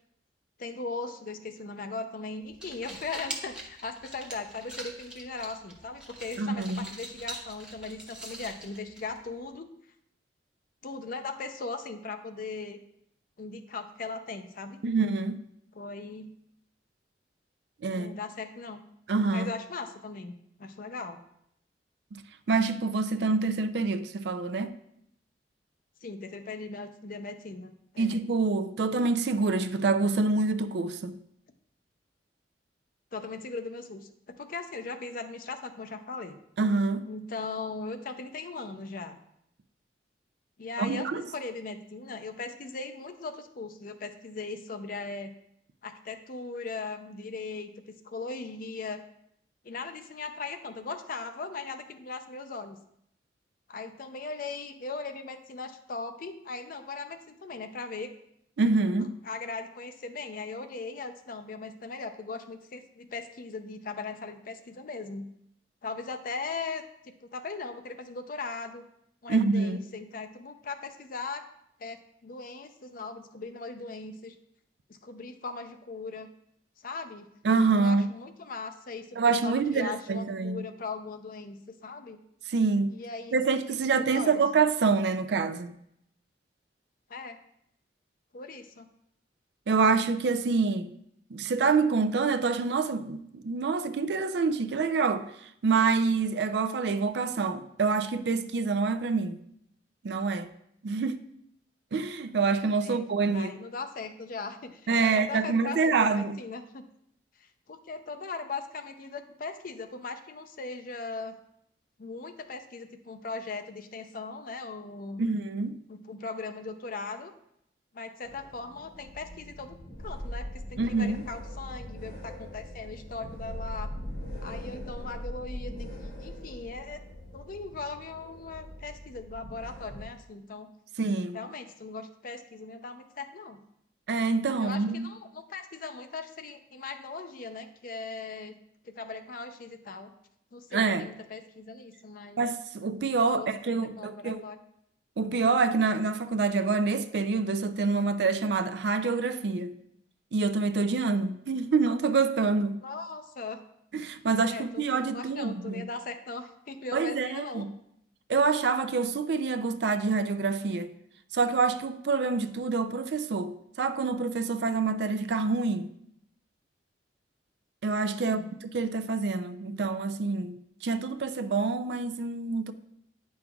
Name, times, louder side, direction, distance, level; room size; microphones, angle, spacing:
voice 1, 0.6-9.7 10.8-12.8 13.4-14.8 15.7-16.3 17.9-18.8 19.3-20.3 20.6-21.2 26.0-28.2 33.1-34.1 34.4-36.4 37.1-39.2 40.6-45.3 45.8-49.0 49.6-52.8 53.7-58.1 59.2-65.3 65.8-68.8 69.2-71.4 71.8-74.3 74.9-76.3 76.8-77.3 77.8-82.2 82.9-83.4 83.7-84.4 87.1-87.4 88.3-88.9 102.8-106.8 107.7-111.4 112.0-115.2 115.9-117.3 117.9-123.9 124.4-127.0 127.3-130.7 131.3-133.6 134.6-138.5 138.8-140.1 140.5-142.4 143.2-144.6 152.8-153.6 154.5-157.7 168.2-168.5, left 3 dB, 50° left, 0.5 m, -39 dB
sound 1, 2.4-9.5, right 1 dB, 5° right, 0.8 m, -43 dB
voice 2, 6.4-6.8 14.8-15.4 17.8-18.1 19.1-19.5 22.1-22.2 22.5-24.7 28.0-31.2 36.6-37.1 40.8-41.2 58.6-59.1 69.3-69.8 77.4-78.0 79.2-80.6 82.5-83.0 83.3-85.7 89.7-90.9 91.3-95.3 95.6-99.4 100.0-100.5 100.8-101.2 101.9-103.5 104.9-106.4 115.2-115.8 120.8-121.2 131.0-131.4 134.1-135.1 140.7-141.1 142.4-144.4 145.2-149.7 150.3-152.8 153.9-155.9 156.9-157.7 158.3-160.9 161.3-165.9 167.8-168.5 168.7-172.7, right 4 dB, 65° right, 0.4 m, -26 dB
sound 2, 118.2-130.0, equal, 80° left, 1.4 m, -41 dB
9.3 x 5.3 x 2.3 m
head